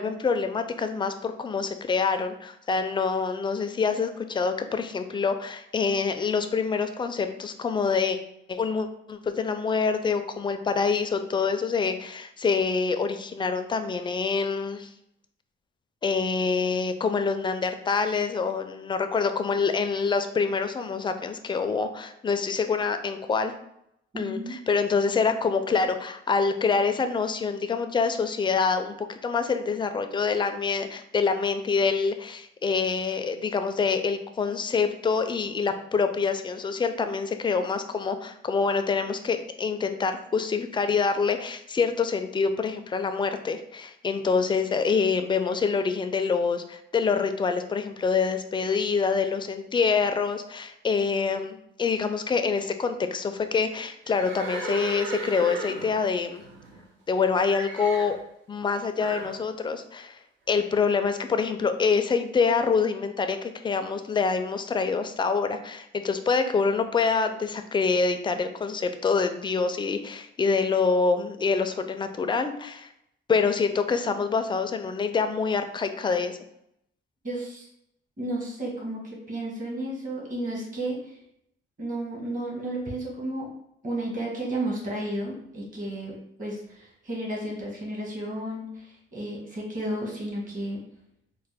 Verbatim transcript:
en problemáticas más por cómo se crearon. O sea, no, no sé si has escuchado que, por ejemplo, eh, los primeros conceptos como de un mundo después de la muerte o como el paraíso, todo eso se, se originaron también en, eh, como en los neandertales, o no recuerdo, como en, en los primeros Homo sapiens que hubo, no estoy segura en cuál. Mm, Pero entonces era como, claro, al crear esa noción, digamos, ya de sociedad, un poquito más el desarrollo de la, mie- de la mente y del, eh, digamos, del concepto y, y la apropiación social, también se creó más como, como, bueno, tenemos que intentar justificar y darle cierto sentido, por ejemplo, a la muerte. Entonces eh, vemos el origen de los, de los rituales, por ejemplo, de despedida, de los entierros. em, y digamos que en este contexto fue que, claro, también se, se creó esa idea de, de, bueno, hay algo más allá de nosotros. El problema es que, por ejemplo, esa idea rudimentaria que creamos la hemos traído hasta ahora. Entonces puede que uno no pueda desacreditar el concepto de Dios y, y de lo, y de lo sobrenatural, pero siento que estamos basados en una idea muy arcaica de eso. Yo s- no sé, como que pienso en eso y no es que no, no, no lo pienso como una idea que hayamos traído y que pues generación tras generación eh, se quedó, sino que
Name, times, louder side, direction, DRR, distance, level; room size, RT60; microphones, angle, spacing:
voice 1, 0.0-8.2 8.5-14.9 16.0-23.5 24.2-29.0 29.2-56.4 57.1-58.2 58.5-60.2 60.5-72.9 73.3-76.4, left 5 dB, 25° left, 8 dB, 0.3 m, -26 dB
voice 2, 24.1-24.6 77.2-77.7 78.2-81.2 81.8-83.5 83.8-86.1 86.4-90.8, right 1 dB, 40° right, -3 dB, 1.5 m, -33 dB
Livestock farm animals working animals, 54.1-57.2 57.5-58.2 59.0-59.4, right 2 dB, 70° right, 0.9 m, -36 dB
4.0 x 2.1 x 3.3 m, 0.78 s
cardioid pair, 100°, 21 cm